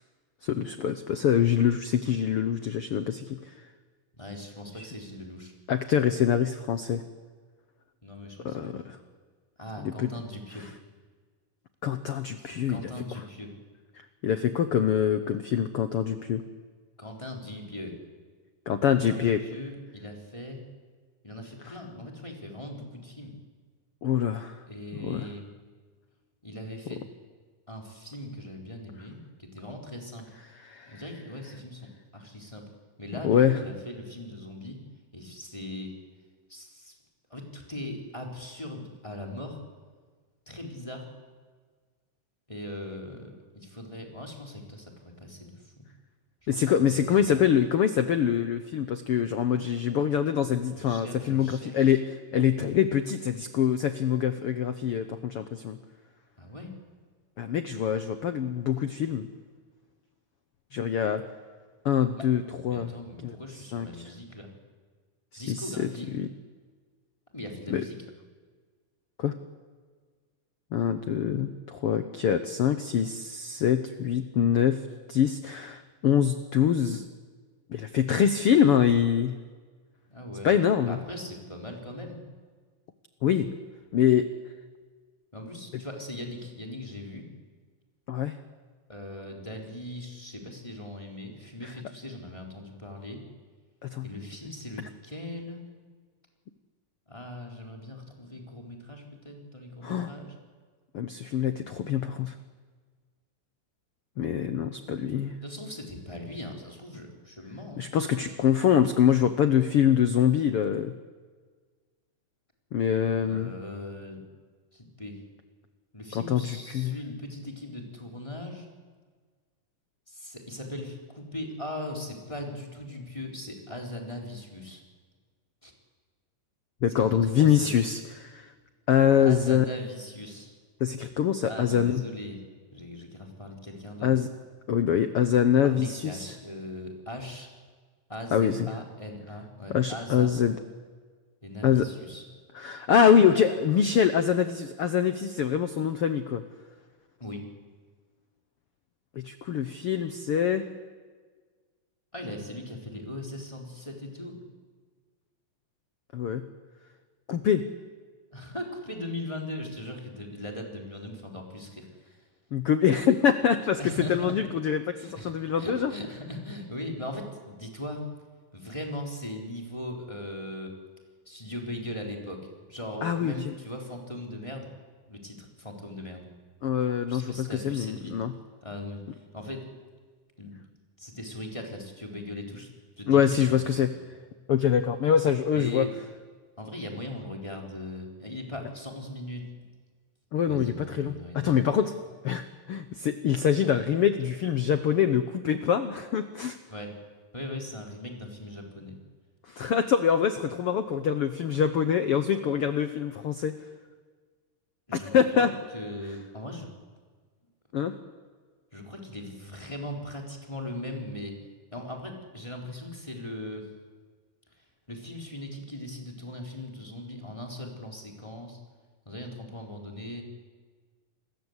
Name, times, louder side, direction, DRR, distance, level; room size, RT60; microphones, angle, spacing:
voice 1, 0.4-3.5 5.7-7.0 8.4-9.0 9.8-10.1 11.8-12.9 14.2-16.4 18.7-19.4 24.0-24.6 25.0-25.3 30.6-31.0 33.2-33.6 46.5-52.0 52.3-55.8 57.4-59.3 60.7-61.2 61.8-62.9 63.2-63.4 63.7-64.1 65.3-66.3 67.7-67.8 69.2-69.4 70.7-74.8 75.1-77.0 77.7-79.4 80.4-81.0 83.2-83.5 83.9-84.3 88.1-88.3 91.6-91.7 93.8-94.1 99.8-100.1 100.9-102.3 104.2-105.4 107.8-110.9 112.7-113.5 116.1-117.0 126.8-128.5 128.9-129.6 130.8-132.0 134.0-134.3 134.7-136.3 138.3-138.7 139.7-140.6 141.6-141.9 142.5-146.4 149.2-150.7 156.1-156.4 157.3-157.6 162.5-163.8 164.1-165.0 165.2-165.9 173.0-173.5 176.6-178.3 183.1-183.9 184.5-185.8 190.3-191.9 192.2-196.6 199.5-203.5 204.9-205.5 207.7-207.9, left 9 dB, 80° left, 10 dB, 1.2 m, -24 dB
voice 2, 4.1-5.5 8.0-8.9 9.6-10.7 12.4-13.5 17.0-18.0 19.1-20.7 21.2-23.3 24.7-25.5 26.4-27.1 27.7-30.3 30.8-32.7 33.0-34.8 35.1-35.9 36.5-37.0 37.3-39.6 40.5-41.1 42.5-45.9 46.4-47.4 50.7-52.0 56.4-56.7 62.2-62.3 62.6-64.5 65.4-66.1 67.3-68.0 80.1-80.5 80.8-82.2 85.3-87.3 88.9-93.2 94.0-95.6 97.1-100.3 105.4-107.9 113.0-114.2 114.7-115.2 115.9-118.7 120.1-124.8 125.6-125.7 127.0-127.7 129.2-130.5 131.4-132.4 132.7-134.1 135.6-137.5 138.1-140.4 141.4-142.2 147.2-147.4 152.1-154.4 158.3-162.2 163.8-164.4 165.0-165.3 165.6-168.0 168.5-170.7 171.3-174.7 175.1-176.3 177.1-178.2 178.6-179.7 180.4-180.5 181.0-182.7 183.0-183.7 185.5-186.0 186.6-189.5 190.5-191.7 196.7-196.9 197.3-199.0 204.9-205.5 205.7-206.7 208.7-211.4 211.7-213.7 214.9-218.6 219.1-220.2, left 1 dB, 10° left, 1 dB, 3.7 m, -39 dB
28.0 x 21.0 x 8.2 m, 1.5 s
omnidirectional pair, 4.0 m